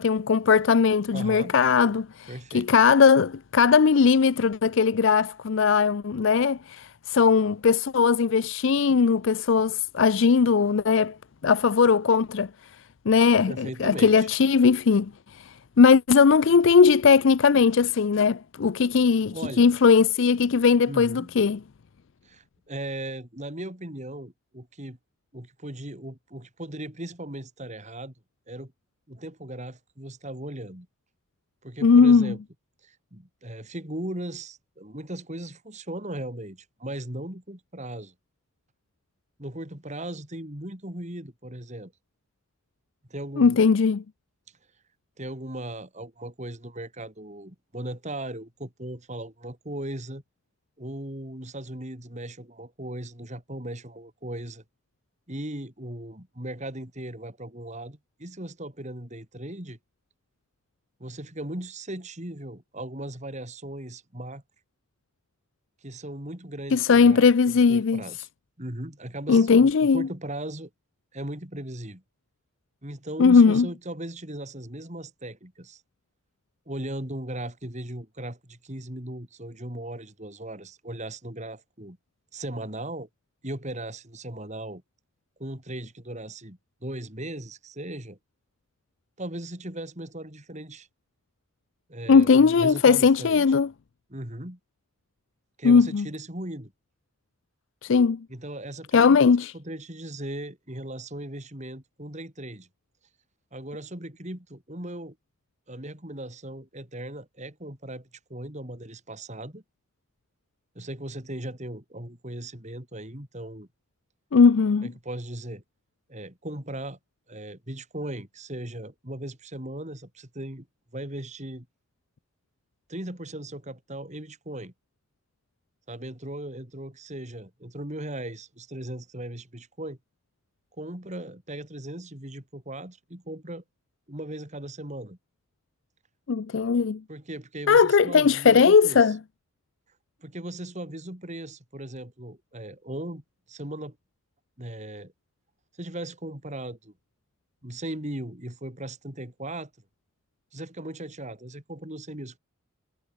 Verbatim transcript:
tem um comportamento de Aham, mercado, que perfeito. cada, cada milímetro daquele gráfico, na- né, são pessoas investindo, pessoas agindo, né, a favor ou contra, né, aquele Perfeitamente. ativo, enfim. Mas eu nunca entendi tecnicamente, assim, né, o que que, que, que Olha, influencia, o que que vem depois do uhum. quê. É, na minha opinião, o que, o que podia, o, o que poderia principalmente estar errado era o, o tempo gráfico que você estava olhando. Porque, por Hum, exemplo, é, figuras, muitas coisas funcionam realmente, mas não no curto prazo. No curto prazo tem muito ruído, por exemplo. Tem algum, entendi. tem alguma, alguma coisa no mercado monetário, o Copom fala alguma coisa, ou nos Estados Unidos mexe alguma coisa, no Japão mexe alguma coisa, e o mercado inteiro vai para algum lado. E se você está operando em day trade, você fica muito suscetível a algumas variações macro que são muito Que grandes para são o gráfico de curto prazo. imprevisíveis. Uhum. Acaba sendo, o Entendi. curto prazo é muito imprevisível. Então, se você Uhum. talvez utilizasse as mesmas técnicas, olhando um gráfico em vez de um gráfico de quinze minutos ou de uma hora, de duas horas, olhasse no gráfico semanal e operasse no semanal com um trade que durasse dois meses, que seja, talvez você tivesse uma história diferente, é, um Entendi, faz resultado diferente. sentido. Uhum. Que aí você Uhum. tira esse ruído. Sim, Então, essa é a primeira coisa que eu realmente. poderia te dizer em relação ao investimento com day trade. Agora, sobre cripto, o meu, a minha recomendação eterna é comprar Bitcoin de uma maneira espaçada. Eu sei que você tem, já tem um- algum conhecimento aí, então, como é que Uhum. eu posso dizer? É, comprar é, Bitcoin, que seja uma vez por semana, só você tem, vai investir trinta por cento do seu capital em Bitcoin. Sabe? Entrou, entrou que seja, entrou mil reais, os trezentos que você vai investir em Bitcoin, compra, pega trezentos, divide por quatro e compra uma vez a cada semana. Entendi. Por quê? Porque aí Ah, você per- tem suaviza o preço. diferença? Porque você suaviza o preço. Por exemplo, é, on, semana, é, se você tivesse comprado no cem mil e foi para setenta e quatro, você fica muito chateado. Aí você compra no cem mil,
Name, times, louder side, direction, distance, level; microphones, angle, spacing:
voice 1, 0.0-11.2 11.4-12.5 13.1-15.1 15.4-21.6 31.8-32.3 43.4-44.0 66.7-68.0 69.3-70.1 73.2-73.7 92.1-93.7 95.6-96.1 97.8-98.2 98.9-99.5 114.3-114.9 136.3-137.0 137.7-139.2, left 5 dB, 60° left, 0.4 m, -19 dB
voice 2, 1.1-1.6 2.3-2.7 13.5-14.3 19.3-19.7 20.9-21.4 22.2-25.0 25.3-28.1 28.5-28.7 29.1-30.9 31.6-32.4 32.8-38.1 39.4-41.9 43.1-43.6 45.2-50.2 50.8-54.6 55.3-59.8 61.0-64.4 65.8-68.3 68.6-70.7 71.1-72.0 72.8-75.8 76.7-82.0 82.3-83.1 83.4-84.8 85.4-88.2 89.2-90.9 91.9-93.5 94.1-94.6 95.6-96.7 98.3-102.7 103.5-105.2 105.7-109.6 110.8-113.7 114.8-115.6 116.1-117.0 117.3-120.7 120.9-121.7 122.9-124.7 125.9-130.0 130.8-133.6 134.1-135.2 137.1-139.2 140.2-143.2 143.5-144.0 144.6-145.1 145.8-146.9 147.6-149.7 150.5-152.4, right 1 dB, 35° right, 3.9 m, -38 dB
head